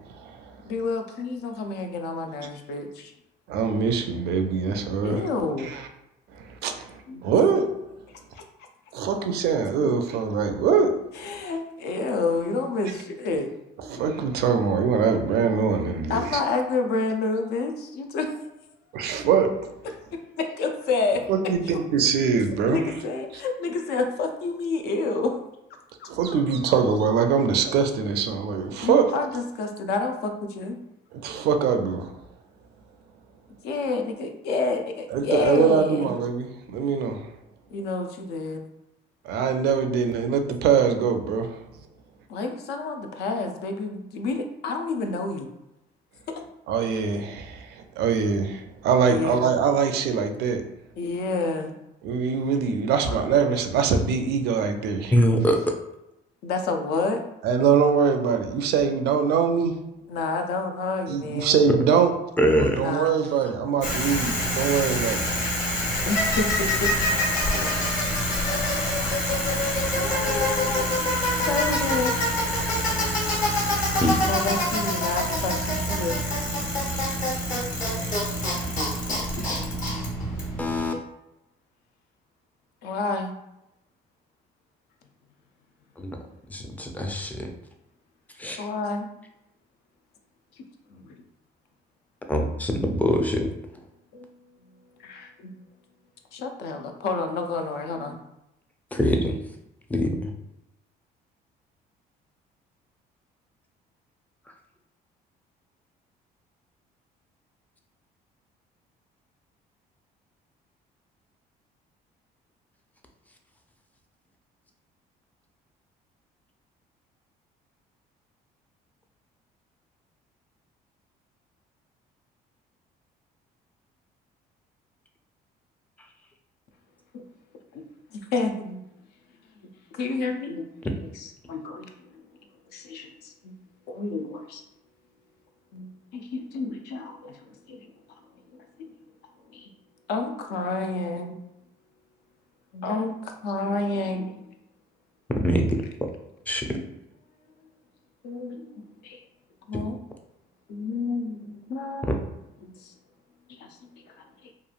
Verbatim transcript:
B-Will, please don't come here and get on my nerves, bitch. I don't miss you, baby. That's all right. Ew. What? Fuck you saying, ugh, fuck, like, what? Ew, you don't miss shit. Fuck you talking about? You want to act brand new on them, bitch. I'm not acting brand new, bitch. You too. Fuck. Nigga said. What do you think this is, bro? Nigga said, nigga said, fuck you mean, ew. Fuck you be talking about? Like I'm disgusted or something. Like, fuck. I'm disgusted. I don't fuck with you. What the fuck I do? Yeah, nigga. Yeah, nigga. Yeah. What I do, my baby? Let me know. You know what you did. I never did nothing. Let the past go, bro. Like, it's not about the past, baby. We, I don't even know you. Oh yeah, oh yeah. I like, yeah. I like, I like shit like that. Yeah. You, you really, that's my nervous. That's a big ego like that. That's a what? Hey, no, don't worry about it. You say you don't know me. Nah, I don't know you, man. You say you don't. Don't nah. worry about it. I'm about to leave you. Don't worry about it. Why? I'm not listening to that shit. Why? I don't listen to bullshit. Shut the hell up. Hold on, don't go nowhere. Hold on. Crazy. Leave me. Can you hear me? I'm going to make decisions. Or even worse. I can't do my job if I was thinking about me or thinking about me. I'm crying. I'm crying. Making fuck shit.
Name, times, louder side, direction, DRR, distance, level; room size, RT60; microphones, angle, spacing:
voice 1, 0.1-0.6 3.5-5.2 5.6-5.9 6.4-6.9 7.2-7.7 8.9-11.0 13.9-16.2 18.9-19.5 21.3-21.6 21.9-22.8 26.1-29.1 31.1-32.1 35.1-37.3 39.2-41.5 46.7-50.6 52.0-55.1 57.4-59.8 61.1-62.1 62.6-65.2, right 6 dB, 75° right, 6 dB, 0.4 m, -23 dB
voice 2, 0.6-3.1 5.0-5.7 7.1-7.2 8.4-8.5 9.8-10.0 11.1-13.5 13.9-14.0 14.8-14.9 16.1-18.5 19.8-21.2 21.7-21.8 22.7-25.4 26.0-26.7 28.8-30.8 33.6-36.1 37.7-38.6 42.3-45.5 49.1-49.4 51.0-51.8 56.4-57.2 60.1-61.6 62.7-63.1 66.1-67.9 69.9-71.0 71.5-72.2 74.2-76.2 79.4-80.0 82.8-83.3 88.6-89.1 90.9-91.1 94.1-94.3 95.0-95.5 96.3-98.2 127.1-127.2 127.7-127.8 128.1-128.8 129.9-130.7 131.2-132.3 132.7-133.5 133.9-134.6 135.7-137.8 138.8-138.9 139.5-139.7 140.1-141.4 142.7-144.5 148.2-149.2 149.7-150.0 150.7-152.1 152.6-152.9 153.5-153.8 154.1-154.5, left 3 dB, 75° left, 5 dB, 0.5 m, -29 dB
voice 3, 55.1-55.6 61.7-61.8 62.4-62.8 74.0-74.2 80.6-80.9 86.0-86.2 86.5-87.5 88.4-88.7 92.3-93.5 98.9-99.4 99.9-100.3 145.4-145.8 146.5-146.6 152.1-152.2, equal, 10° left, 3 dB, 0.4 m, -23 dB
Bicycle, 63.8-80.9, left 1 dB, 50° left, 1.0 m, -26 dB
2.9 x 2.4 x 2.4 m, 0.86 s
cardioid pair, 110°, 17 cm